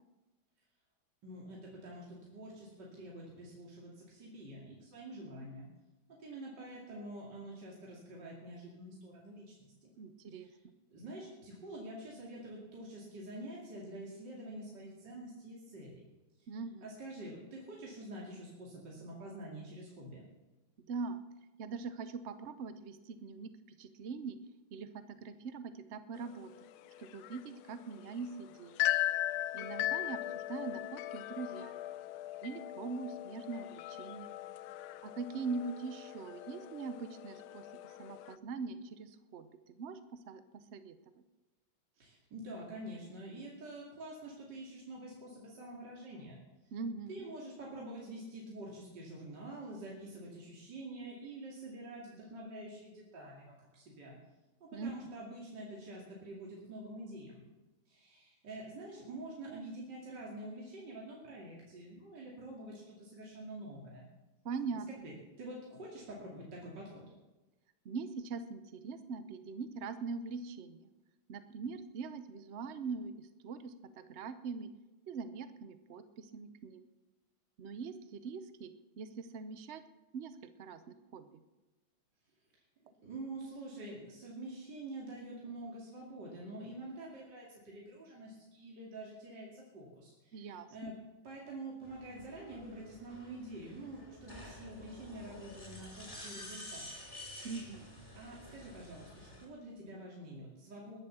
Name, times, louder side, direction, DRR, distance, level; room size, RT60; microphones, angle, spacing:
voice 1, 1.2-5.7 6.2-9.9 10.3-10.5 10.9-16.1 16.4-16.5 16.8-20.3 42.0-46.4 47.1-54.2 54.6-57.4 57.9-64.0 64.7-67.0 83.0-91.0 91.2-96.9 98.2-101.0, right 1 dB, 60° right, -4 dB, 3.1 m, -47 dB
voice 2, 6.7-7.0 10.0-10.5 16.5-16.8 20.9-21.2 21.6-23.5 23.8-24.4 24.7-26.5 27.0-28.8 29.5-31.8 32.4-34.3 35.0-37.7 38.0-40.4 40.7-41.0 46.7-47.3 50.9-51.2 51.5-51.7 54.7-55.1 59.5-59.6 64.4-64.9 67.8-70.9 71.3-74.7 75.1-76.8 77.6-78.7 79.0-79.8 80.1-81.3 83.4-83.6 90.3-90.9 97.4-97.8, right 4 dB, 75° right, 11 dB, 0.6 m, -42 dB
Wind Chimes, 26.2-38.4, left 14 dB, 90° left, 1.5 m, -39 dB
sound 1, 91.8-99.4, left 1 dB, 10° left, 3.3 m, -50 dB
21.0 x 7.2 x 7.0 m, 1.1 s
omnidirectional pair, 2.2 m